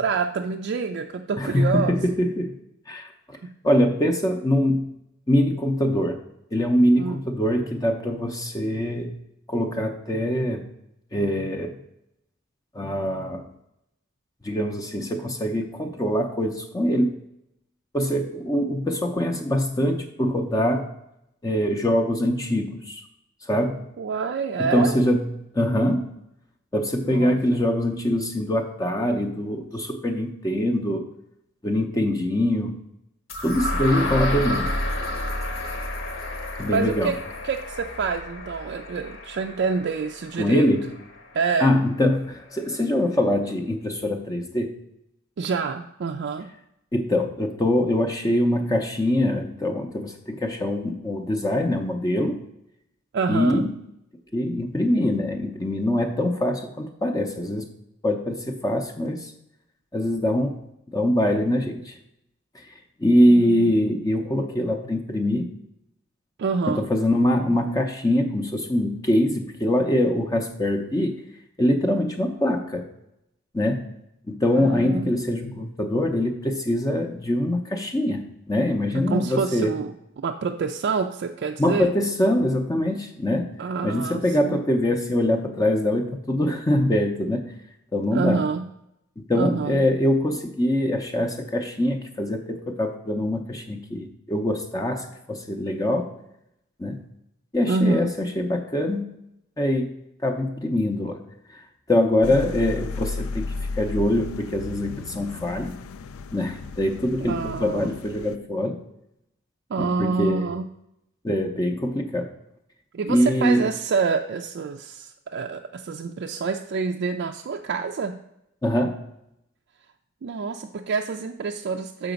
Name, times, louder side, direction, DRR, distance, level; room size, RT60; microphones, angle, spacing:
voice 1, 0.0-2.0 7.0-7.2 24.0-25.0 27.0-27.4 33.9-34.1 36.7-37.2 37.4-40.7 41.3-41.7 45.4-46.5 53.1-53.6 63.3-63.7 66.4-66.9 74.5-75.1 79.1-79.9 80.2-81.9 83.6-84.6 88.1-88.6 89.3-89.8 97.7-98.1 102.3-102.5 107.2-107.9 109.7-110.7 112.9-118.2 120.2-122.1, right 5 dB, 55° right, 4 dB, 0.4 m, -27 dB
voice 2, 1.4-2.5 2.9-3.4 3.6-4.9 5.3-6.2 6.5-9.2 9.5-10.7 11.1-11.8 12.7-13.5 14.4-17.2 17.9-20.9 21.4-23.0 23.4-23.8 24.6-26.1 26.7-31.1 31.6-32.7 33.4-34.7 36.6-37.1 40.4-40.9 41.6-44.7 46.9-52.4 53.3-53.7 54.3-57.6 58.0-59.3 59.9-60.6 60.9-62.0 62.5-65.5 66.7-71.2 71.6-72.9 73.5-73.9 74.3-79.7 81.6-83.5 83.8-87.5 87.9-88.4 89.2-96.1 96.8-97.0 97.5-99.1 99.6-99.9 100.2-101.2 101.5-105.8 106.3-108.8 109.8-110.5 111.2-112.3 113.1-113.7 118.6-119.0, left 1 dB, 15° left, 4 dB, 0.5 m, -23 dB
sound 1, 33.3-41.2, left 1 dB, 65° left, 0.9 m, -31 dB
sound 2, 102.2-108.4, left 3 dB, 85° left, 0.4 m, -34 dB
6.8 x 5.0 x 5.1 m, 0.81 s
head